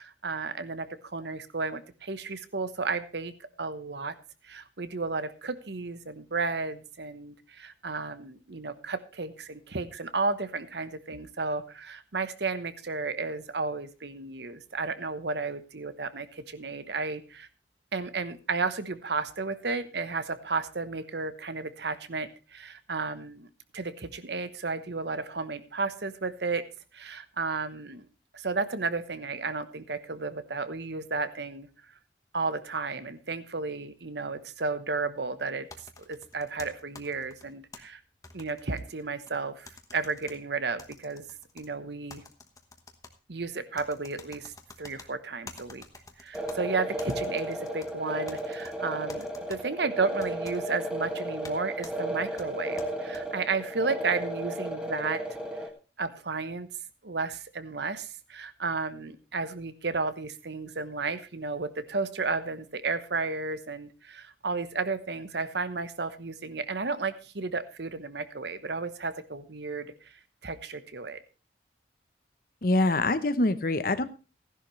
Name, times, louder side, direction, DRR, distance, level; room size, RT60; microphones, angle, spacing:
voice 1, 0.0-3.3 3.6-4.1 4.4-17.5 17.9-26.6 26.9-28.1 28.3-31.7 32.3-38.0 38.3-41.2 41.5-42.2 43.3-44.5 44.8-45.8 46.2-55.2 56.0-56.7 57.0-71.2, right 4 dB, 65° right, 12 dB, 1.1 m, -33 dB
sound 1, 35.7-37.8 38.2-39.4 39.7-40.4 40.8-41.7 42.1-43.1 43.8-45.1 45.5-46.6 47.0-47.9 48.3-48.7 49.1-49.6 50.2-50.6 51.4-51.5 51.8-51.9 52.4-53.2, left 3 dB, 20° left, 1.1 m, -48 dB
sound 2, 46.3-55.7, right 1 dB, 5° right, 1.9 m, -34 dB
voice 2, 72.6-74.0, left 2 dB, 50° left, 13 dB, 0.8 m, -24 dB
15.5 x 11.0 x 3.2 m, 0.32 s
head